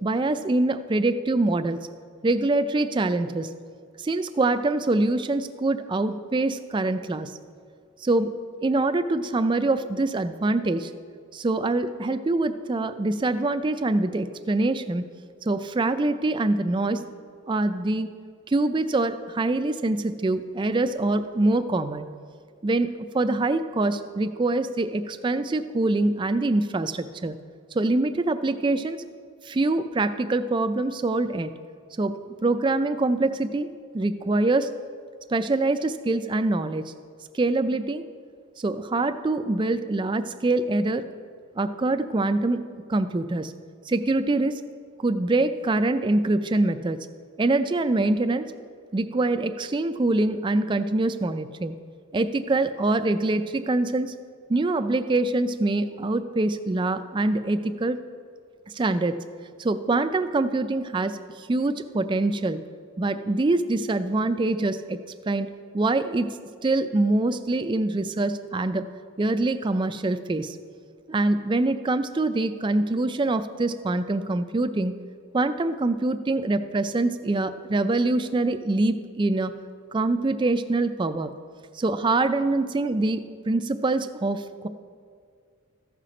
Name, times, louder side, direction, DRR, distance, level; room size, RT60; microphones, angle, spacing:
voice 1, 0.0-1.8 2.2-3.5 4.0-7.4 8.0-10.9 11.3-15.1 15.5-17.0 17.5-18.1 18.5-22.1 22.6-27.4 27.7-29.0 29.4-31.5 32.0-32.1 32.4-33.7 33.9-34.7 35.3-36.9 37.3-38.0 38.6-41.1 41.5-42.6 42.9-43.5 43.9-44.6 45.0-47.0 47.4-48.5 48.9-51.7 52.1-54.1 54.5-58.0 58.7-59.2 59.6-62.6 63.0-65.0 65.3-65.5 65.7-66.3 66.6-68.8 69.2-70.6 71.1-74.9 75.3-79.5 79.9-81.3 81.7-84.7, right 2 dB, 20° right, 10 dB, 0.3 m, -24 dB
14.0 x 5.8 x 5.0 m, 2.1 s
head